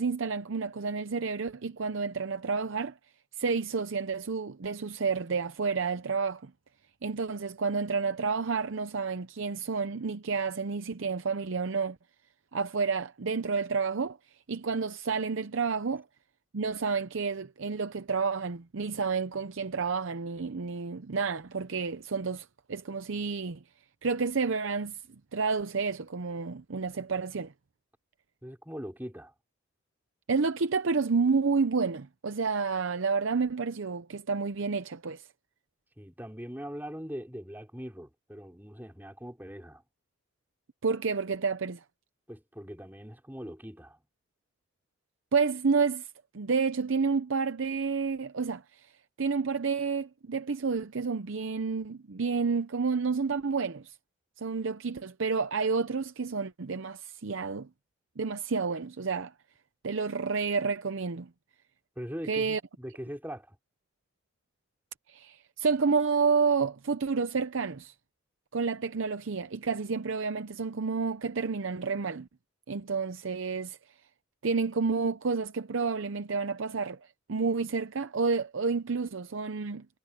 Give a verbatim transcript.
se instalan como una cosa en el cerebro y cuando entran a trabajar se disocian de su, de su ser de afuera del trabajo. Entonces, cuando entran a trabajar no saben quién son, ni qué hacen, ni si tienen familia o no afuera dentro del trabajo. Y cuando salen del trabajo no saben qué es en lo que trabajan, ni saben con quién trabajan, ni, ni nada, porque son dos, es como si, creo que Severance traduce eso como una separación. Es como loquita. Es loquita, pero es muy buena. O sea, la verdad me pareció que está muy bien hecha, pues. Sí, también me hablaron de, de Black Mirror, pero no sé, me da como pereza. ¿Por qué? Porque te da pereza. Pues porque también es como loquita. Pues no es, de hecho tiene un par de, o sea, tiene un par de, de episodios que son bien, bien, como no son tan buenos, son loquitos, pero hay otros que son demasiado, demasiado buenos, o sea, te los re recomiendo. ¿Pero eso de qué, se- Que de qué se trata? son como futuros cercanos con la tecnología y casi siempre obviamente son como que terminan re mal. Entonces, tienen como cosas que probablemente van a pasar muy cerca o, de- o incluso son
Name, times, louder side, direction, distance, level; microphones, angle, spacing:
voice 1, 0.0-2.9 3.3-6.5 7.0-12.0 12.5-14.2 14.5-16.0 16.5-23.6 24.0-25.0 25.3-27.5 30.3-35.3 40.8-41.8 45.3-46.1 46.3-48.9 49.2-54.0 54.4-57.7 58.2-59.3 59.8-61.3 62.3-62.6 65.1-67.9 68.5-72.3 72.7-73.8 74.4-77.0 77.3-79.9, right 5 dB, 70° right, 0.7 m, -30 dB
voice 2, 28.4-29.3 36.0-39.8 42.3-44.0 62.0-63.6, equal, 10° right, 4.0 m, -41 dB
head